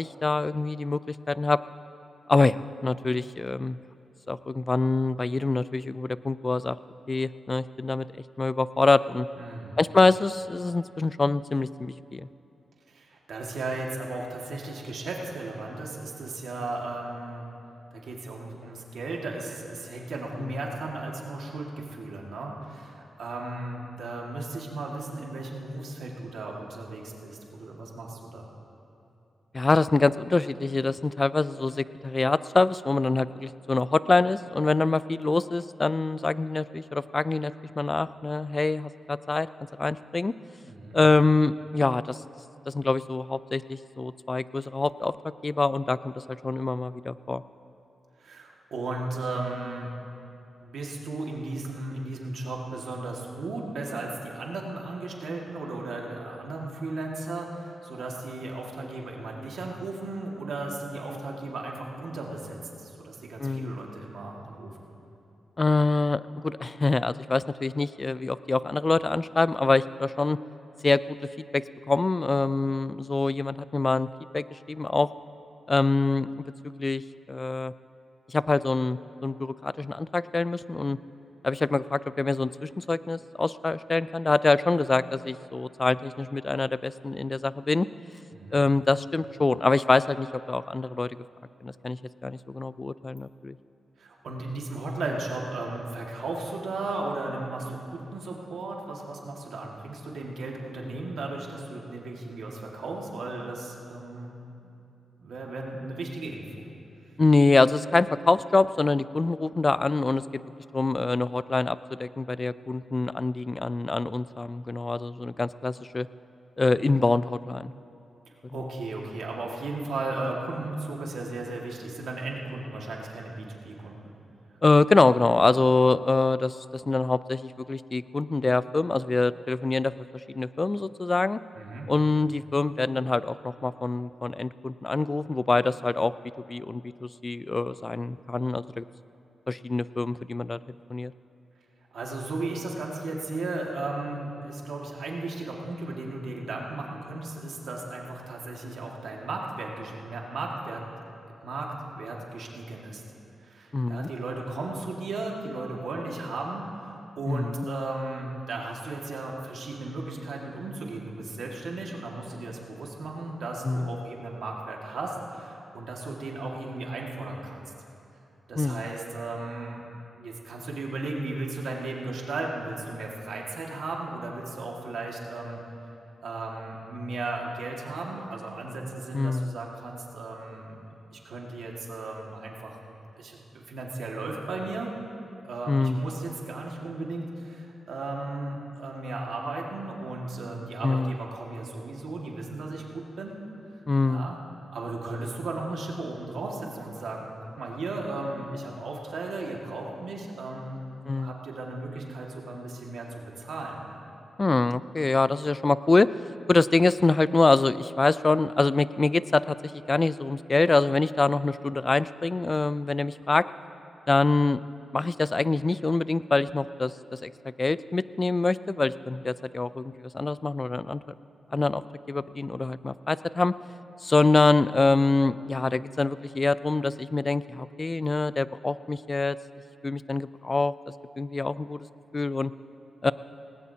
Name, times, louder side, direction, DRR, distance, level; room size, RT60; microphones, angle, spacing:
voice 1, 0.0-1.6 2.3-3.8 4.3-6.8 7.1-8.1 8.4-9.3 9.8-12.3 20.4-20.6 29.5-39.5 39.8-40.3 40.9-42.2 42.7-45.1 45.4-47.4 63.4-63.8 65.6-70.4 70.8-71.2 71.5-74.1 74.3-75.1 75.7-76.4 76.8-77.0 77.3-77.7 78.3-81.0 81.4-87.9 88.5-91.2 91.6-93.6 107.2-110.2 110.7-116.1 116.6-117.7 124.6-131.4 131.9-136.1 136.5-138.8 139.5-140.6 140.9-141.1 153.7-154.1 157.3-157.6 163.6-164.0 168.6-168.8 179.1-179.5 185.7-186.1 190.8-191.2 193.9-194.3 201.1-201.4 204.4-206.1 206.5-213.5 214.1-214.6 214.9-217.3 217.6-221.0 221.5-221.8 222.1-223.5 224.0-229.4 229.8-230.7 231.2-231.9 232.1-232.5 233.0-233.1, left 3 dB, 35° left, 17 dB, 0.3 m, -25 dB
voice 2, 9.4-9.8 12.9-17.5 17.9-28.5 40.6-41.0 48.2-49.9 50.6-64.7 88.3-88.7 94.0-104.3 105.2-106.5 118.5-124.1 131.6-131.9 141.9-150.8 151.4-151.7 151.9-153.0 153.4-167.7 168.5-169.8 170.1-175.6 176.2-180.8 181.1-184.9 185.4-193.4 194.1-194.4 194.7-203.8, right 2 dB, 80° right, -1 dB, 1.9 m, -35 dB
19.5 x 18.5 x 2.8 m, 2.8 s
cardioid pair, 60°, 0 cm